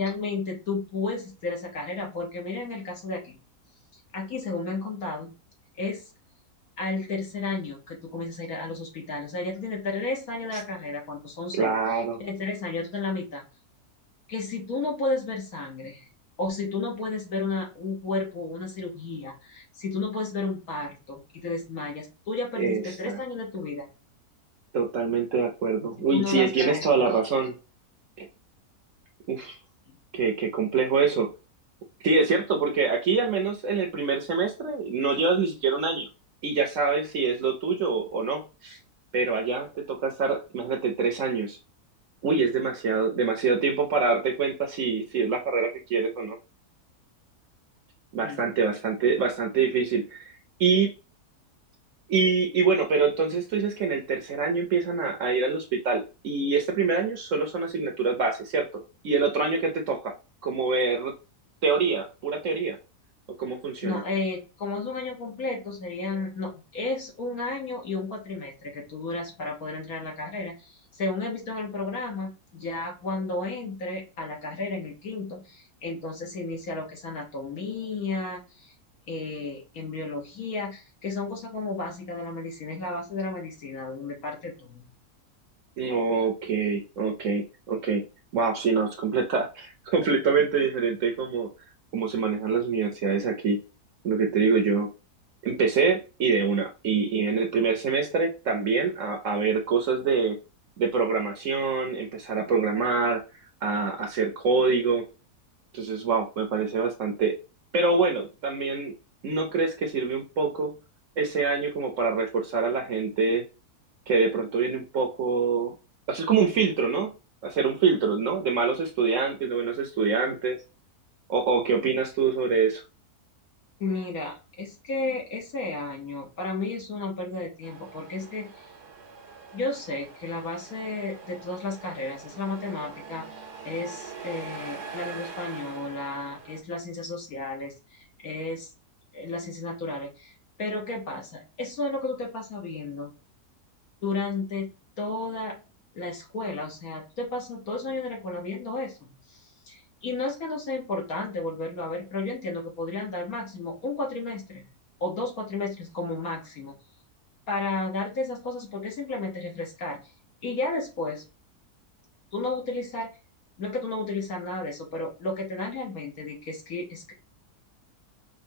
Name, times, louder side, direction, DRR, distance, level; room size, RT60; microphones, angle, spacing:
voice 1, 0.0-3.4 4.1-5.3 5.8-6.1 6.8-11.8 12.2-13.4 14.3-16.1 16.4-23.9 26.0-27.1 48.2-48.5 63.8-78.7 79.1-84.9 123.8-128.5 129.5-138.7 139.1-143.1 144.0-144.7 145.0-145.5 145.9-154.7 155.0-156.7 157.5-160.0 160.4-161.2 162.3-163.1 163.6-167.1, left 3 dB, 65° left, 0 dB, 1.6 m, -32 dB
voice 2, 11.6-12.2 22.6-23.2 24.7-27.5 28.2-28.3 29.3-29.6 30.1-31.3 32.0-36.1 36.4-38.8 39.1-41.6 42.2-46.4 48.1-50.2 50.6-50.9 52.1-60.1 60.4-61.1 61.6-62.8 63.4-64.0 85.8-88.0 88.3-91.5 91.9-93.6 94.0-94.9 95.4-100.4 100.8-103.2 103.6-105.1 105.7-107.3 107.7-108.9 109.2-110.7 111.2-113.5 114.1-115.7 116.1-117.1 117.4-120.6 121.3-122.8, right 4 dB, 60° right, 4 dB, 1.0 m, -25 dB
Truck, 127.6-136.6, right 5 dB, 85° right, 1.5 m, -43 dB
5.1 x 2.4 x 2.7 m, 0.30 s
omnidirectional pair, 1.7 m